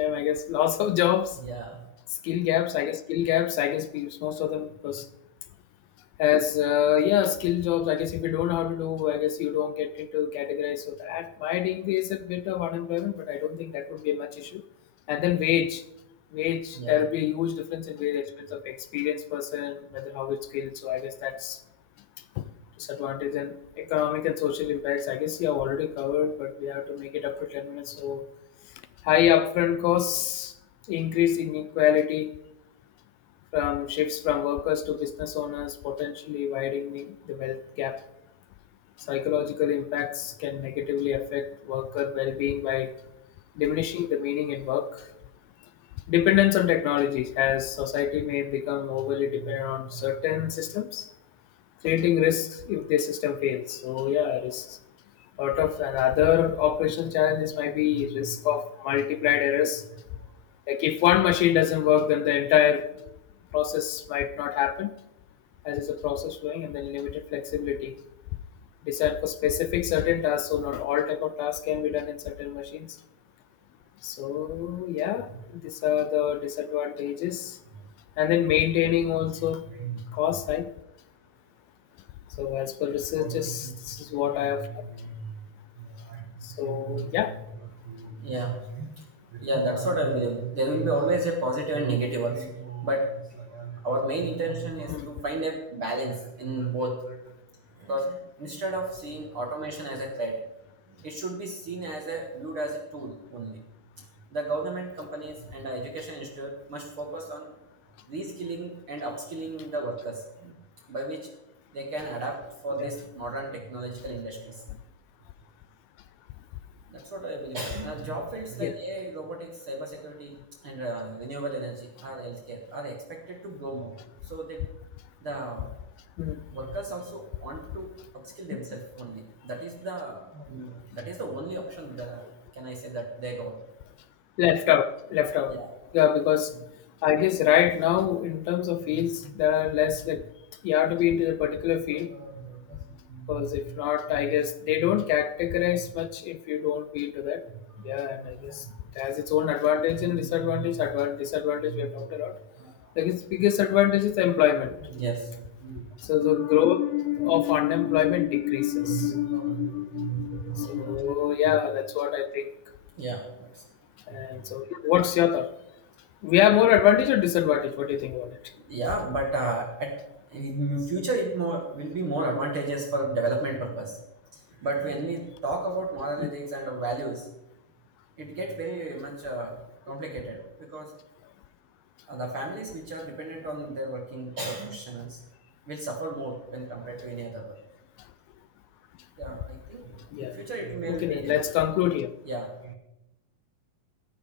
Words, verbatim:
Um, I guess loss of jobs, Yeah. skill gaps. I guess skill gaps. I guess people, most of them because as uh, yeah, skill jobs. I guess if you don't know how to do, I guess you don't get into categorize. So that might increase a bit of unemployment, but I don't think that would be a much issue. And then wage, wage. There Yeah. will be a huge difference in wage expense of experienced person, whether how it's skilled. So I guess that's disadvantage and economic and social impacts. I guess you have already covered, but we have to make it up to ten minutes. So high upfront costs, increase inequality from shifts from workers to business owners, potentially widening the wealth gap. Psychological impacts can negatively affect worker well-being by diminishing the meaning in work. Dependence on technology, as society may become overly dependent on certain systems, creating risks if the system fails. So yeah, risks. Out of another operational challenges might be risk of multiplied errors. Like if one machine doesn't work, then the entire process might not happen, as it's a process flowing, and then limited flexibility. Designed for specific certain tasks, so not all type of tasks can be done in certain machines. So yeah, these are the disadvantages, and then maintaining also cost high. So as per researchers, this is what I have done. So yeah, Yeah. Yeah, that's what I believe. There will be always a positive and negative also. But our main intention is to find a balance in both. Because instead of seeing automation as a threat, it should be seen as a viewed as a tool only. The government companies and the education institute must focus on reskilling and upskilling the workers, by which they can adapt for yeah, these modern technological industries. That's what I believe. Now, job fields like yeah, A I, robotics, cybersecurity, and uh, renewable energy or healthcare are expected to grow more. So that the mhm, workers also want to upskill themselves only. That is the that is the only option that can I say that they got. left out, left out. Yeah. Yeah, because I guess right now in terms of fields, there are less like you have to be into a particular field. Because if not, I guess they don't categorize much if you don't be into that. Yeah, and I guess it has its own advantage and disadvantage. Advantage, disadvantage we have talked a lot. Like its biggest advantage is employment. Yes. So the growth of unemployment decreases. So yeah, that's what I think. Yeah. And so, what's your thought? We have more advantage or disadvantage? What do you think about it? Yeah, but uh, at, in future it more will be more advantageous for development purpose. But when we talk about moral ethics and values, it gets very much uh, complicated because uh, the families which are dependent on their working professionals will suffer more when compared to any other work. Yeah, I think in Yeah. future it may Okay, then be let's conclude here. yeah.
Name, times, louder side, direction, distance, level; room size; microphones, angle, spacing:
voice 1, 0.0-1.4 2.2-5.1 6.2-14.6 15.1-15.8 16.3-21.6 22.4-22.5 22.8-28.3 29.0-30.5 30.9-32.3 33.5-38.0 39.0-42.9 43.6-45.1 46.1-51.1 51.8-54.8 55.4-59.8 60.7-62.9 63.5-64.9 65.7-67.9 68.9-73.0 74.0-75.3 75.6-77.6 78.2-79.6 80.1-80.7 82.4-84.8 86.4-87.3 94.9-95.1 112.8-112.9 118.6-118.7 126.2-126.4 134.4-135.6 135.9-136.5 137.0-140.2 140.6-142.1 143.3-147.4 147.8-148.7 149.0-152.4 153.0-154.7 156.0-162.5 164.1-165.5 166.2-168.4 176.2-176.3 190.1-190.5 190.9-192.1, left 11 dB, 80° left, 2.3 m, -26 dB
voice 2, 1.4-1.8 16.7-17.1 49.3-50.1 57.3-57.4 57.9-58.4 60.2-60.3 77.8-77.9 79.4-80.0 83.2-83.7 84.4-85.4 85.8-87.4 87.8-97.3 97.8-100.4 100.9-103.6 104.3-107.5 108.1-110.6 110.9-111.3 111.7-114.7 116.9-120.3 120.6-124.0 124.2-124.6 125.2-125.7 126.5-127.9 128.2-132.2 132.5-133.5 135.5-135.6 138.9-139.1 141.9-142.8 143.1-143.8 144.1-144.3 147.7-148.8 150.0-150.6 151.6-152.1 152.6-153.0 155.0-155.9 158.8-161.0 163.0-163.6 164.3-164.4 168.6-169.9 170.3-174.0 174.3-177.3 178.2-179.5 179.8-180.9 182.1-185.2 185.7-187.5 189.2-189.9 190.2-191.3 192.2-192.8, right 2 dB, 50° right, 1.7 m, -33 dB
17.0 x 14.0 x 3.6 m
omnidirectional pair, 4.5 m